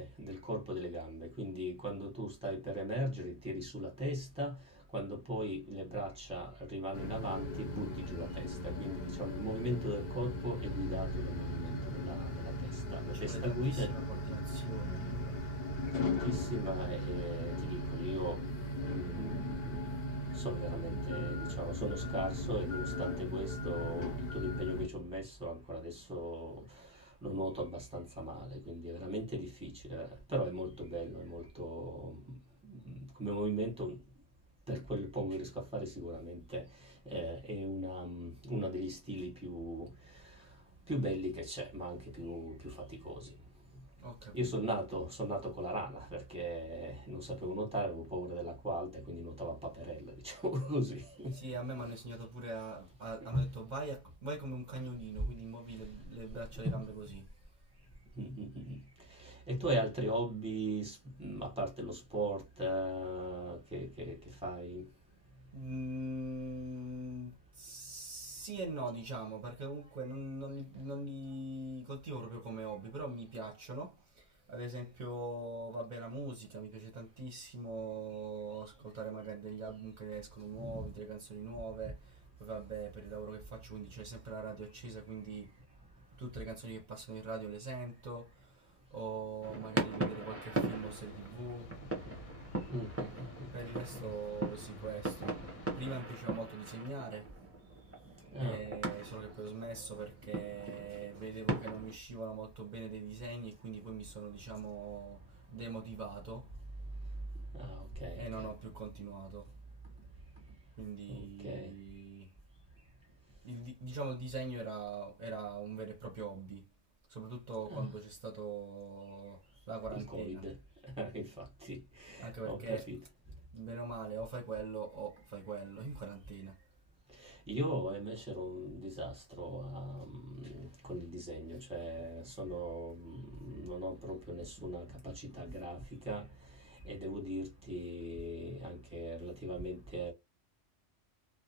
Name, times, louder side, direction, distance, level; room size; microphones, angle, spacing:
voice 1, 0.0-4.5 4.9-13.9 15.9-18.4 18.8-19.8 20.3-26.6 27.2-32.2 32.6-34.0 34.7-36.6 37.1-39.9 40.9-43.3 44.3-51.4 53.3-53.5 56.6-56.8 58.2-58.8 59.2-64.2 64.4-64.8 80.6-80.7 92.7-93.1 93.4-93.5 94.0-94.1 98.3-98.6 107.6-108.5 111.1-111.7 117.7-117.9 119.9-120.5 121.0-123.0 127.2-136.2 136.8-140.1, right 1 dB, 5° right, 0.9 m, -39 dB
sound 1, 6.9-24.9, left 1 dB, 60° left, 0.9 m, -38 dB
voice 2, 13.1-15.4 44.0-44.5 51.3-57.3 65.5-85.5 86.2-91.7 93.5-95.4 95.7-97.3 98.4-105.2 105.5-106.5 108.2-109.5 110.8-112.3 113.4-116.7 117.1-120.5 122.2-122.9 123.5-126.6, right 3 dB, 50° right, 0.7 m, -43 dB
sound 2, 89.4-101.9, right 2 dB, 25° right, 0.3 m, -40 dB
sound 3, 90.5-95.9, left 2 dB, 85° left, 0.9 m, -51 dB
2.4 x 2.1 x 2.8 m
omnidirectional pair, 1.2 m